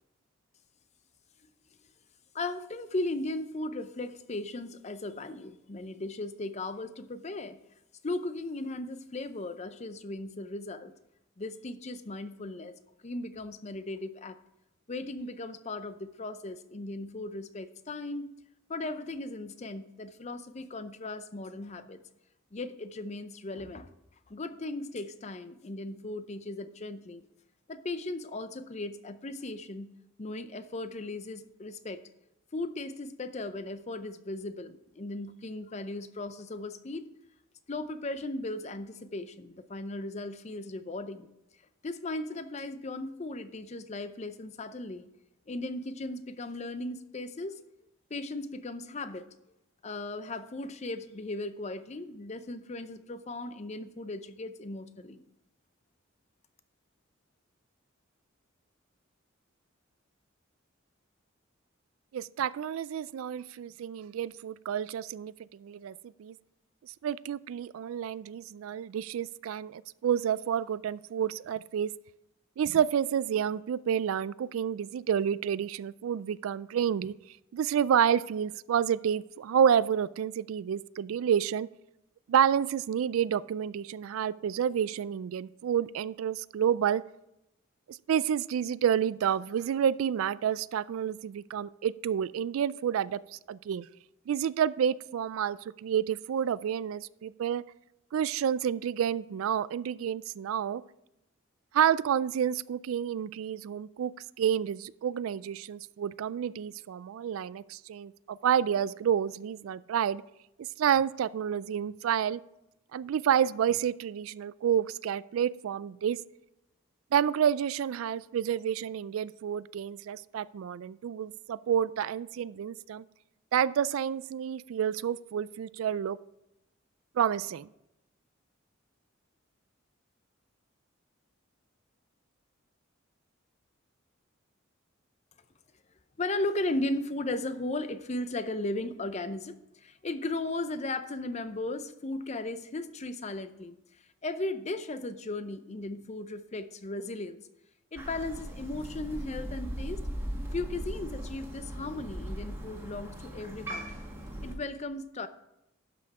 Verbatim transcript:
I often feel Indian food reflects patience as a value. Many dishes take hours to prepare. Slow cooking enhances flavor, rushes ruins the result. This teaches mindfulness. Cooking becomes meditative act. Waiting becomes part of the process. Indian food respects time. Not everything is instant. That philosophy contrasts modern habits, yet it remains relevant. Good things takes time. Indian food teaches it gently. That patience also creates appreciation, knowing effort releases respect. Food taste is better when effort is visible. Indian cooking values process over speed. Slow preparation builds anticipation. The final result feels rewarding. This mindset applies beyond food, it teaches life lessons subtly. Indian kitchens become learning spaces, patience becomes habit. Uh, have food shapes behavior quietly. This influence is profound. Indian food educates emotionally. Yes, technology is now infusing Indian food culture significantly. Recipes spread quickly online, regional dishes can expose a forgotten foods surface resurfaces young people learn cooking digitally, traditional food become trendy. This revival feels positive, however, authenticity risk deletion. Balance is needed, documentation help preservation, Indian food enters global spaces digitally, the visibility matters, technology become a tool. Indian food adapts again. Digital platform also create a food awareness. People questions intrigued now, ingredients now. Health conscious cooking increase home cooks gain recognitions, food communities from online exchange of ideas grows, regional pride stands, technology in file amplifies voices, traditional cooks get platform. This democratization helps preservation. Indian food gains respect. Modern tools support the ancient wisdom that the science feels hopeful. Future look promising. When I look at Indian food as a whole, it feels like a living organism. It grows, adapts, and remembers. Food carries history silently. Every dish has a journey. Indian food reflects resilience. It balances emotion, health, and taste. Few cuisines achieve this harmony. Indian food belongs to everyone. It welcomes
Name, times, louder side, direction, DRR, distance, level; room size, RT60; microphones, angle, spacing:
voice 1, 2.3-7.6 8.0-10.9 11.4-12.7 13.0-14.4 14.9-18.3 18.7-22.0 22.5-23.9 24.3-27.2 27.7-29.9 30.2-32.0 32.5-37.0 37.7-41.3 41.8-45.1 45.5-47.6 48.1-49.3 49.8-55.2 136.2-143.8 144.2-147.4 147.9-150.0 150.5-153.9 154.4-155.3, left 2 dB, 35° left, 12 dB, 0.6 m, -36 dB
voice 2, 62.1-66.3 67.0-71.9 72.6-77.1 77.5-81.7 82.3-87.0 87.9-93.9 94.3-97.6 98.1-100.8 101.7-110.2 110.8-112.4 112.9-116.2 117.1-123.0 123.5-126.2 127.2-127.7, right 8 dB, 80° right, 19 dB, 0.3 m, -29 dB
Crow, 148.0-154.5, equal, 10° right, 1.6 m, -38 dB
12.0 x 5.7 x 4.8 m, 0.86 s
head